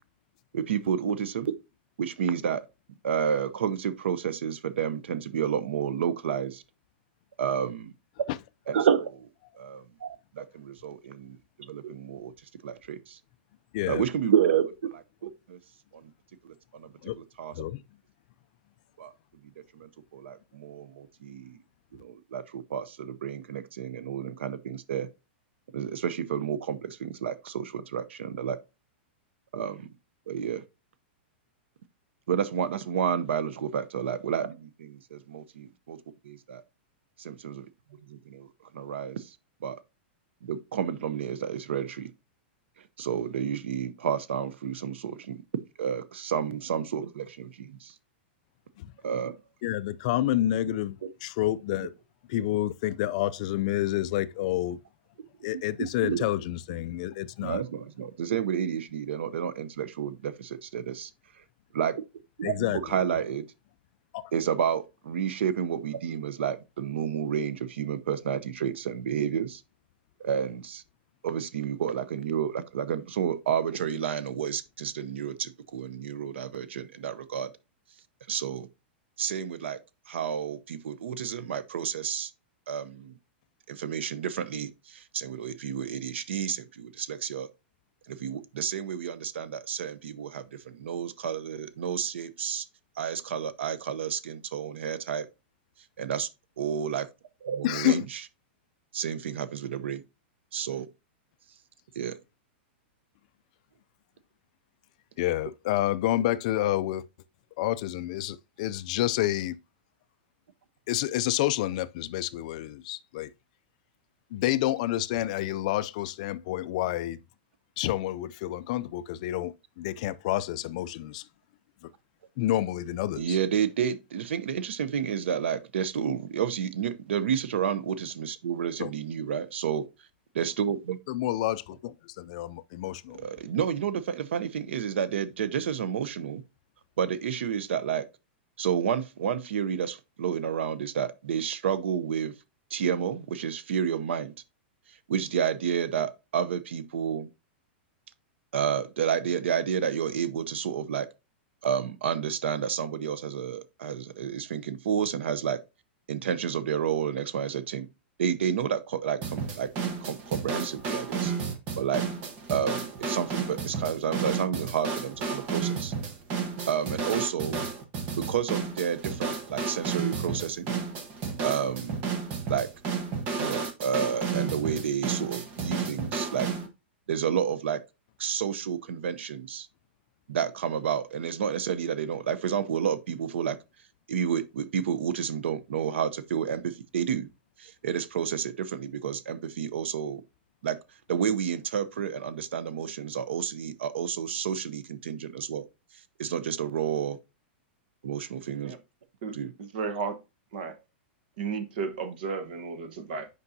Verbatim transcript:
with people with autism, which means that uh, cognitive processes for them tend to be a lot more localized, um, and so um, that can result in developing more autistic-like traits. Yeah, uh, which can be really good for like focus on particular on a particular task, oh. but can be detrimental for like more multi, you know, lateral parts of the brain connecting and all them kind of things there, especially for more complex things like social interaction and the like. Um, but yeah, but that's one that's one biological factor. Like with like many things, there's multi multiple ways that symptoms of autism can, can arise, but the common denominator is that it's hereditary. So they're usually passed down through some sort of uh, some some sort of collection of genes. Uh, yeah, the common negative trope that people think that autism is is like, oh, it, it's an intelligence thing. It, it's not. No, it's not. It's not. The same with A D H D. They're not. They're not intellectual deficits. They're just like exactly highlighted. It's about reshaping what we deem as like the normal range of human personality traits and behaviors, and obviously we've got like a neuro, like like a sort of arbitrary line of what is considered neurotypical and neurodivergent in that regard. And so, same with like how people with autism might process um, information differently. Same with people with A D H D, same with people with dyslexia. And if we, the same way we understand that certain people have different nose color, nose shapes, eyes color, eye color, skin tone, hair type, and that's all like range. Same thing happens with the brain. So. Yeah. Yeah. Uh, going back to uh, with autism, it's it's just a it's it's a social ineptness, basically what it is. Like they don't understand at a logical standpoint why someone would feel uncomfortable because they don't they can't process emotions normally than others. Yeah, they they the thing the interesting thing is that like they're still obviously new, the research around autism is still relatively new, right? So. They're still they're more logical thinkers than they are emotional. Uh, no, you know the the funny thing is is that they're, they're just as emotional, but the issue is that like so one one theory that's floating around is that they struggle with T M O, which is theory of mind, which is the idea that other people, uh, the idea the idea that you're able to sort of like um understand that somebody else has a has is thinking force and has like intentions of their own and X, Y, and Z thing. They they know that co- like com- like com- comprehensively, I guess, but like um, it's something, but it's kind of it's something hard for them to kind of process. Um, and also because of their different like sensory processing, um, like uh, and the way they sort of view things, like there's a lot of like social conventions that come about, and it's not necessarily that they don't like. For example, a lot of people feel like if you with, with people with autism don't know how to feel empathy. They do. They just process it differently because empathy also, like the way we interpret and understand emotions are also are also socially contingent as well. It's not just a raw emotional thing. Yeah. It's, it's very hard. Like you need to observe in order to like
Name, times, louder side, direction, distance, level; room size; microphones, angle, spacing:
voice 1, 0.5-1.5 2.0-2.6 3.0-6.6 7.4-7.9 8.7-9.3 9.6-12.3 12.6-13.2 13.9-15.6 15.9-16.1 16.4-16.9 17.4-17.5 19.0-19.1 19.7-21.6 22.0-25.1 25.7-28.6 29.5-29.9 30.3-30.6 32.3-36.0 36.2-36.6 37.2-37.7 38.1-38.5 38.7-39.4 39.6-39.8 40.4-42.1 43.0-45.4 45.8-47.9 49.0-49.4 56.0-56.2 57.4-61.1 61.7-62.0 62.4-63.4 64.3-69.6 70.2-70.8 71.2-77.5 78.3-78.7 79.2-79.8 80.1-82.3 82.7-83.2 83.7-87.5 88.1-92.7 93.0-95.3 96.0-96.3 96.6-97.1 97.4-98.0 98.9-100.0 100.5-100.9 102.0-102.2 123.2-129.8 130.3-131.0 133.2-136.4 137.0-138.0 138.6-142.3 142.7-144.3 145.1-147.3 148.5-151.1 151.6-155.6 156.1-157.9 158.2-159.7 160.0-161.3 161.8-162.0 162.5-165.9 166.6-167.6 168.1-170.7 171.4-172.0 172.5-172.7 173.4-176.5 177.1-177.8 178.2-179.7 180.3-183.6 184.1-187.3 187.6-190.2 190.6-190.8 191.1-195.6 196.2-197.2 198.0-198.7 199.3-199.5, right 8 dB, 85° right, 0.7 m, -30 dB
voice 2, 13.7-14.1 17.0-17.2 17.5-17.8 48.8-48.9 49.6-51.9 52.3-54.8 55.4-57.6 62.4-63.0 64.1-64.3 97.6-98.1 105.2-107.1 107.6-109.6 110.9-113.3 114.3-117.2 117.8-121.3 121.8-121.9 122.4-123.4 128.8-128.9 131.1-133.3, left 14 dB, 40° left, 0.3 m, -29 dB
sound 1, 159.2-176.7, right 5 dB, 25° right, 1.0 m, -32 dB
voice 3, 199.2-200.2 200.5-200.8 201.4-203.3, right 5 dB, 50° right, 1.1 m, -34 dB
8.1 x 5.3 x 2.7 m
supercardioid pair, 170°, 6 cm